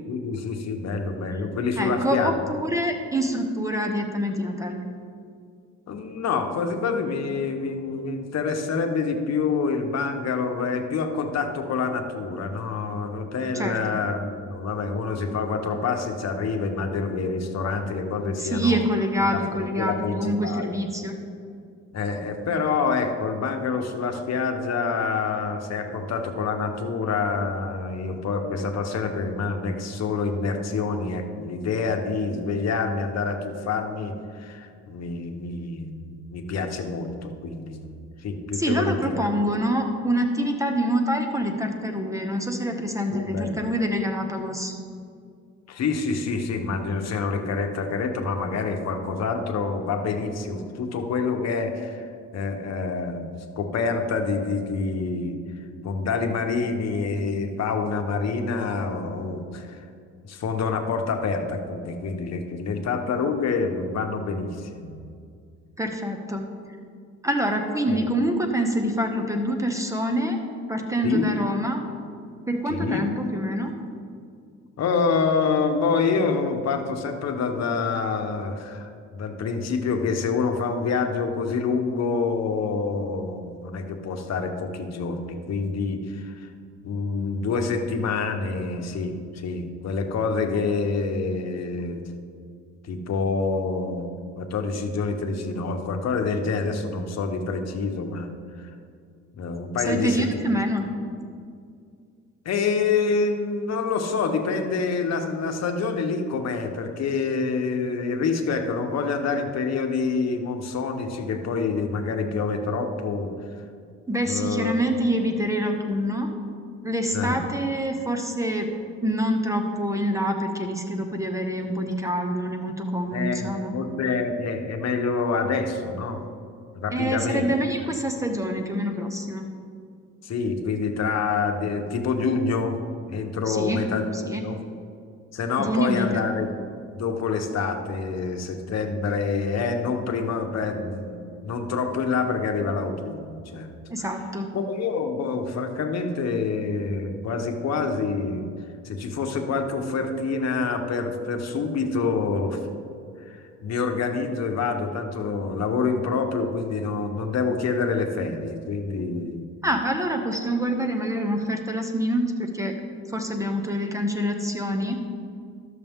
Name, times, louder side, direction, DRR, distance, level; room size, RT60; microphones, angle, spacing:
voice 1, 0.1-2.5 5.9-18.8 19.2-20.7 21.9-39.3 43.1-43.6 45.7-55.4 55.8-59.9 60.2-65.1 67.9-68.0 71.0-71.2 72.7-73.0 74.8-86.5 86.8-92.0 92.8-94.1 94.4-98.3 98.6-98.7 99.4-100.5 102.4-113.3 114.3-114.7 117.1-117.4 123.1-126.2 126.8-127.5 130.2-132.8 133.1-134.1 134.4-134.6 135.3-136.5 136.9-143.7 144.5-148.5 148.8-152.6 153.2-159.5, left 4 dB, 60° left, 5 dB, 1.1 m, -27 dB
voice 2, 1.8-4.8 13.5-14.0 18.4-21.2 38.5-44.7 65.8-66.4 67.2-70.4 70.7-71.8 72.4-73.7 99.9-100.9 114.1-116.3 116.8-118.7 119.0-123.7 126.9-129.5 133.5-133.8 134.1-134.4 135.6-136.3 143.9-144.5 159.6-162.8 163.1-165.0, equal, 10° right, 4 dB, 1.0 m, -26 dB
12.5 x 6.6 x 3.6 m, 2.3 s
cardioid pair, 90°, 30 cm